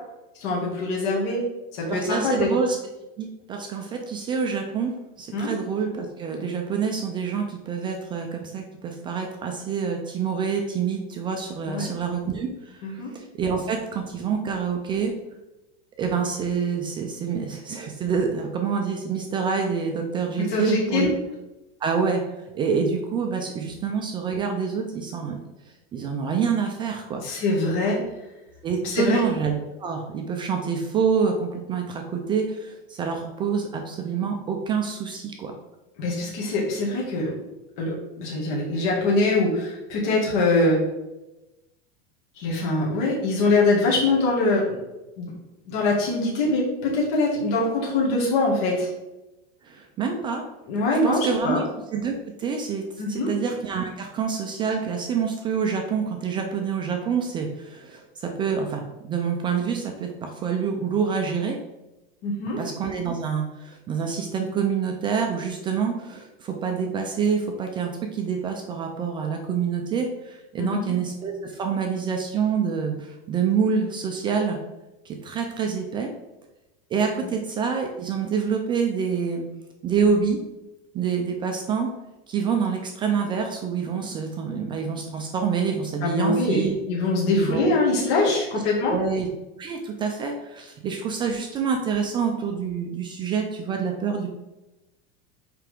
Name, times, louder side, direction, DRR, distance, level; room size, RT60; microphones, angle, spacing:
voice 1, 0.4-1.4 1.7-2.5 5.3-5.5 11.7-11.9 12.8-13.1 20.4-21.1 27.2-28.0 28.8-29.2 36.0-37.3 37.8-40.8 42.4-44.7 45.2-45.3 45.7-48.9 50.7-51.6 53.0-53.3 62.2-62.6 70.6-70.9 77.2-77.3 86.0-89.0, left 2 dB, 50° left, -4 dB, 2.0 m, -23 dB
voice 2, 1.8-2.8 3.2-4.9 5.2-15.1 16.0-21.1 21.8-22.2 22.5-25.4 25.7-27.2 28.6-35.5 49.6-50.4 50.9-51.6 51.9-52.1 52.4-61.6 62.6-74.6 75.1-76.1 76.9-79.4 79.8-80.4 80.9-81.9 82.3-86.8 87.3-87.7 88.2-88.6 88.9-89.3 89.6-94.3, right 6 dB, 15° right, 3 dB, 0.3 m, -27 dB
5.8 x 4.7 x 3.5 m, 1.0 s
supercardioid pair, 160°, 30 cm